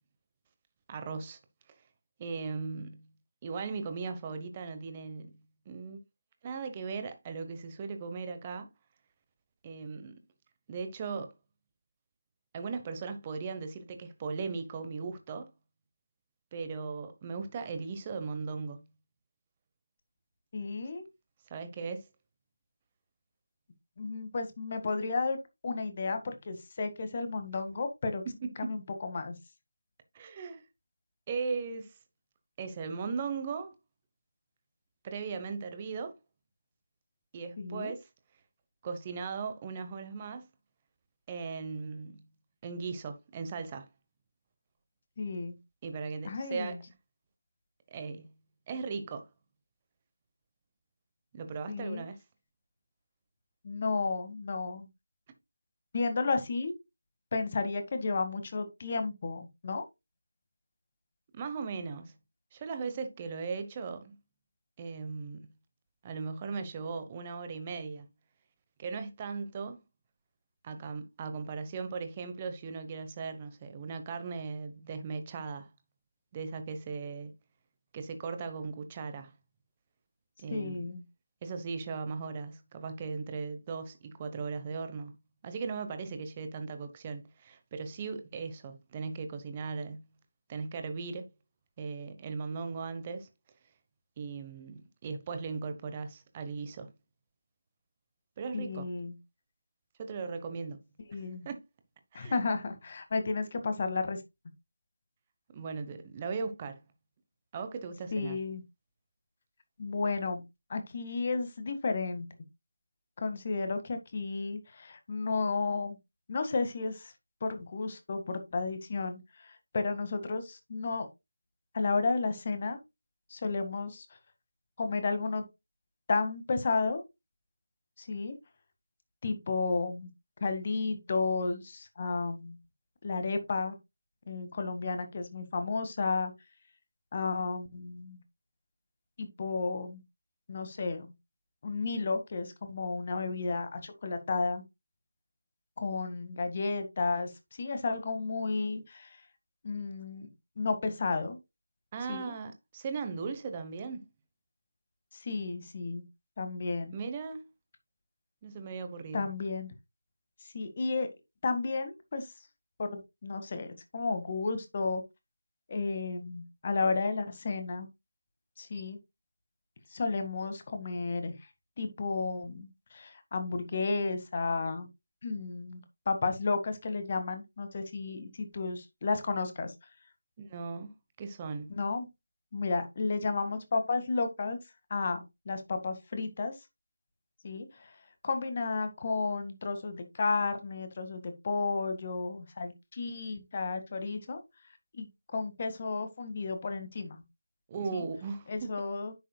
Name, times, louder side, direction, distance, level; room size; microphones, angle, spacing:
voice 1, 0.9-1.4 2.2-3.1 3.4-5.4 5.7-6.0 6.4-8.7 9.6-10.2 10.7-11.3 12.5-15.5 16.5-18.8 21.5-22.1 28.2-28.8 30.1-30.6 31.3-32.0 32.6-33.7 35.0-36.1 37.3-38.1 38.8-40.5 41.3-42.2 42.6-43.9 45.8-46.8 47.9-48.3 48.7-49.3 51.3-52.2 61.3-62.1 62.5-64.2 64.8-65.5 66.0-68.1 68.8-69.8 70.6-75.7 76.3-77.3 77.9-79.3 80.4-80.9 81.4-85.1 85.4-90.0 90.5-91.3 91.8-93.3 94.2-96.9 98.4-98.9 100.0-100.8 101.4-101.6 102.1-102.4 105.5-106.8 107.5-108.4 151.9-154.1 156.9-157.4 158.4-159.3 180.4-180.9 181.2-181.8 197.7-198.7, right 4 dB, 20° right, 1.0 m, -38 dB
voice 2, 20.5-21.0 24.0-25.4 25.6-28.2 28.6-29.4 37.6-37.9 45.2-45.6 46.2-46.8 51.7-52.0 53.6-54.9 55.9-56.7 57.3-59.9 80.5-81.0 98.5-99.2 101.1-101.5 102.1-104.2 108.1-108.6 109.8-110.4 110.7-112.3 113.2-116.0 116.3-117.1 117.4-121.1 121.7-122.8 123.3-124.1 124.8-125.4 126.1-127.0 128.0-128.4 129.2-130.1 130.4-132.6 133.0-133.8 134.3-136.3 137.1-138.2 139.2-140.0 140.5-141.1 141.6-144.6 145.8-149.2 149.6-150.3 150.6-151.4 152.1-152.3 155.1-156.1 156.4-156.9 159.1-159.7 160.4-161.1 161.4-162.3 162.8-165.0 165.7-167.9 168.6-169.0 169.9-171.4 171.8-174.9 175.2-179.7 181.7-182.1 182.5-184.6 184.9-185.2 185.5-186.6 187.4-188.0 188.2-194.4 194.9-197.2 197.9-198.1 198.5-199.1, left 4 dB, 30° left, 1.8 m, -32 dB
10.5 x 7.4 x 2.3 m
figure-of-eight pair, 165°, 0 cm